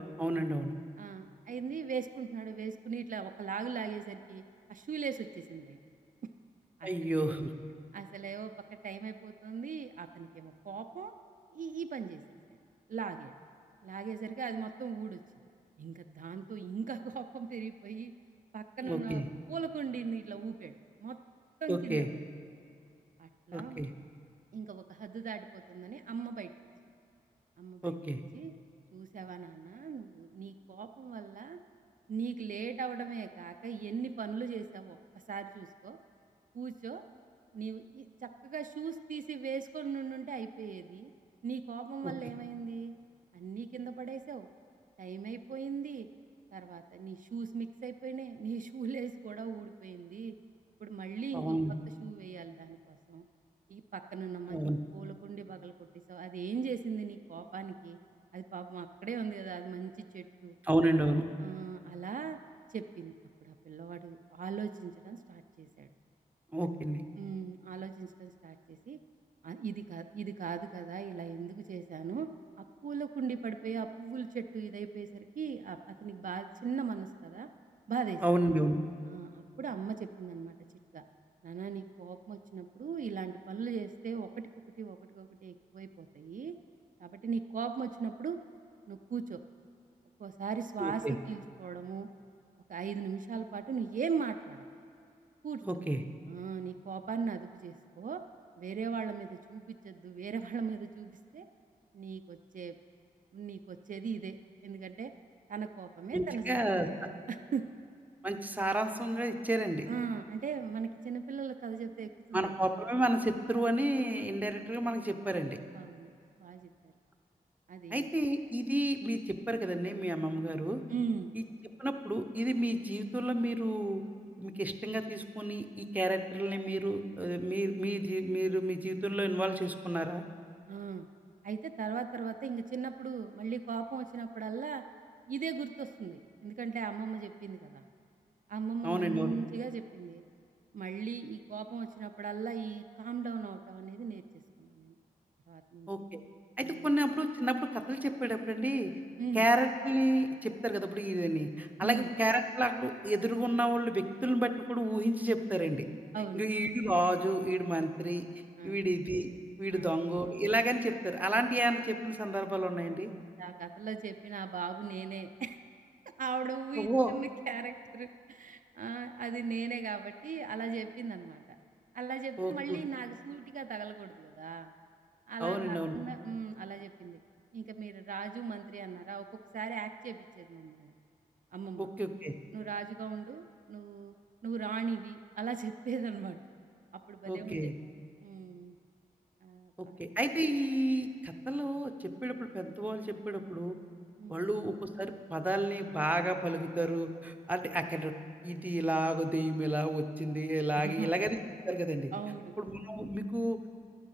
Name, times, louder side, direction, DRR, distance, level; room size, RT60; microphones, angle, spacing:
voice 1, 0.2-0.7 6.8-7.5 18.8-19.3 21.7-22.1 23.5-23.9 27.8-28.2 42.0-42.1 51.3-51.7 54.5-54.8 60.7-61.2 66.5-67.0 78.2-78.8 90.8-91.2 95.6-96.0 106.1-106.9 108.2-109.9 112.3-115.6 117.9-120.8 121.3-121.4 121.8-124.0 124.4-130.2 138.8-139.3 145.9-146.2 146.6-148.9 149.3-155.8 156.3-158.2 158.6-159.3 159.6-163.1 166.8-167.1 172.4-172.8 175.4-176.0 181.8-182.3 187.3-187.7 189.8-193.8 194.3-198.1 198.4-201.4 201.6-202.1 202.6-203.6, right 1 dB, 10° right, 5 dB, 0.7 m, -31 dB
voice 2, 1.0-4.4 4.7-5.8 6.8-7.3 7.9-8.5 8.8-11.1 11.5-12.2 12.9-13.3 13.8-15.2 15.8-18.1 18.5-19.2 19.5-21.2 21.6-22.2 23.2-23.8 24.5-26.5 27.6-27.9 28.3-28.5 28.9-31.6 32.1-35.0 35.3-36.0 36.5-37.0 37.5-41.1 41.4-42.9 43.3-44.5 45.0-46.1 46.5-50.4 50.8-53.3 53.7-58.0 58.3-60.6 61.4-62.4 62.7-63.1 63.4-65.9 67.2-69.0 69.4-72.3 72.6-77.5 77.9-78.2 79.1-80.6 80.9-81.0 81.4-84.5 84.8-86.5 87.0-88.4 88.9-89.4 90.2-92.1 92.7-94.6 95.4-95.6 96.3-98.2 98.6-101.5 101.9-102.8 103.3-104.4 104.6-105.1 105.5-106.6 107.3-107.7 109.9-112.6 115.7-116.1 116.4-116.9 117.7-118.1 120.9-121.3 130.7-131.1 131.4-134.8 135.3-137.8 138.5-140.2 140.7-144.2 144.6-144.9 145.5-145.9 146.6-146.9 149.2-149.5 151.8-152.1 156.1-156.5 158.6-158.8 159.7-160.0 163.4-165.6 166.2-171.4 171.9-174.7 175.3-177.2 177.5-179.3 179.5-180.9 181.5-181.9 182.5-184.1 184.4-186.4 186.9-187.8 188.2-188.8 189.4-190.0 194.2-194.4 200.7-201.1 202.1-202.6, right 6 dB, 60° right, 7 dB, 0.4 m, -39 dB
11.5 x 9.1 x 5.6 m, 2.3 s
wide cardioid pair, 75°, 15 cm